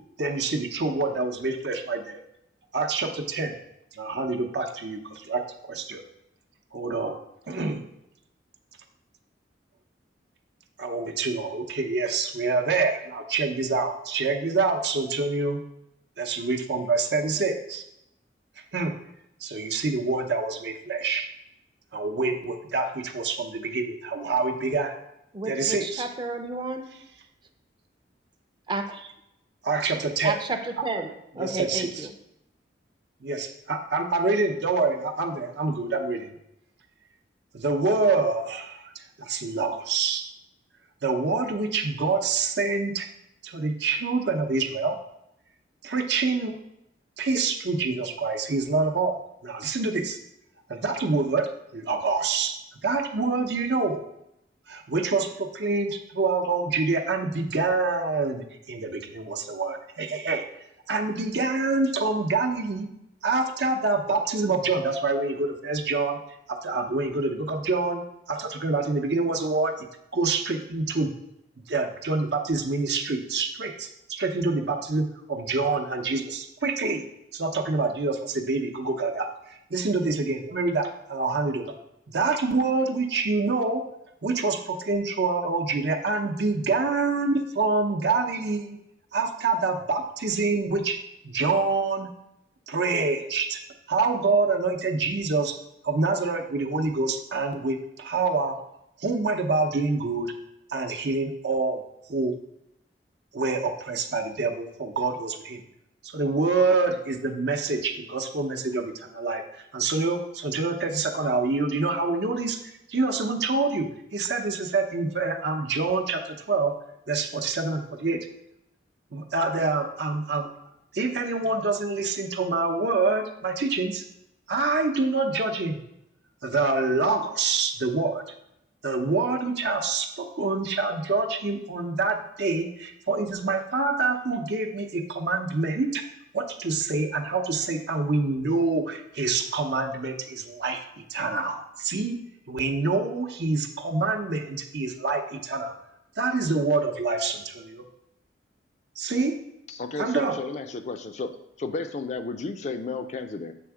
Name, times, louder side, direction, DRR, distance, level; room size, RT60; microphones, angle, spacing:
voice 1, 0.2-2.2 2.7-3.5 3.9-6.0 6.7-7.2 7.5-7.8 10.8-15.6 16.2-17.8 18.7-18.9 19.4-21.3 21.9-25.0 25.5-26.1 29.6-30.3 31.4-32.1 33.2-36.3 37.5-40.3 41.0-43.1 43.4-45.0 45.8-46.5 47.2-50.2 50.7-52.6 52.8-54.0 54.7-60.5 60.9-62.9 63.2-66.2 66.5-69.9 70.1-71.1 71.7-73.7 74.1-77.0 77.3-79.3 79.7-81.7 82.1-83.8 84.2-88.8 89.1-91.0 91.2-92.1 92.7-93.6 93.9-95.6 95.8-98.6 99.0-100.3 100.7-101.8 102.1-102.3 103.3-105.6 106.0-116.7 117.1-118.2 119.1-120.5 120.9-124.0 124.5-125.8 126.4-128.2 128.8-136.0 136.3-140.8 141.1-142.1 142.5-145.7 146.2-147.8 149.0-149.4 150.0-150.4, right 3 dB, 65° right, 4 dB, 0.7 m, -26 dB
voice 2, 25.3-26.9 28.7-29.1 30.2-32.1, right 3 dB, 25° right, 6 dB, 0.5 m, -31 dB
voice 3, 149.7-153.5, left 3 dB, 40° left, 8 dB, 0.4 m, -33 dB
7.7 x 3.5 x 4.8 m, 0.81 s
head